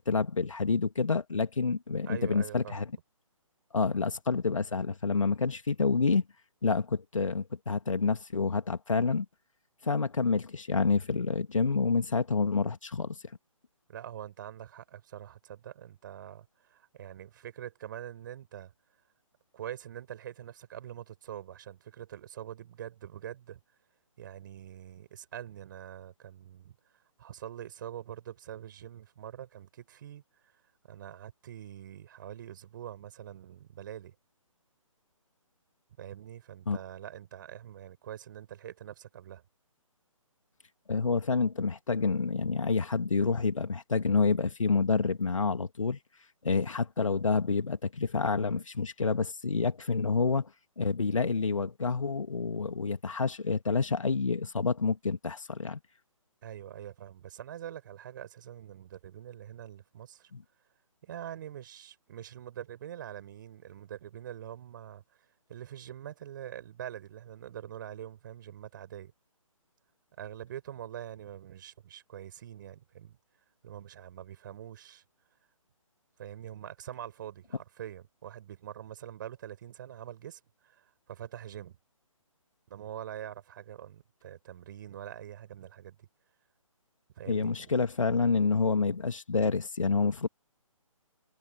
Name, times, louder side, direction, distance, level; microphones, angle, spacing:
voice 1, 0.0-2.9 3.7-6.2 6.6-9.3 9.8-13.2 36.7-36.8 40.9-46.0 46.4-50.5 50.8-55.8 60.3-60.4 87.3-90.3, left 4 dB, 65° left, 2.7 m, -28 dB
voice 2, 2.1-2.8 13.9-18.7 19.5-23.6 24.2-26.8 27.2-30.6 30.8-34.1 36.0-39.4 56.4-60.3 61.0-65.0 65.5-69.1 70.2-73.2 73.6-75.0 76.2-81.8 82.7-86.1 87.2-87.7, right 10 dB, 35° right, 5.7 m, -44 dB
figure-of-eight pair, 140°, 18 cm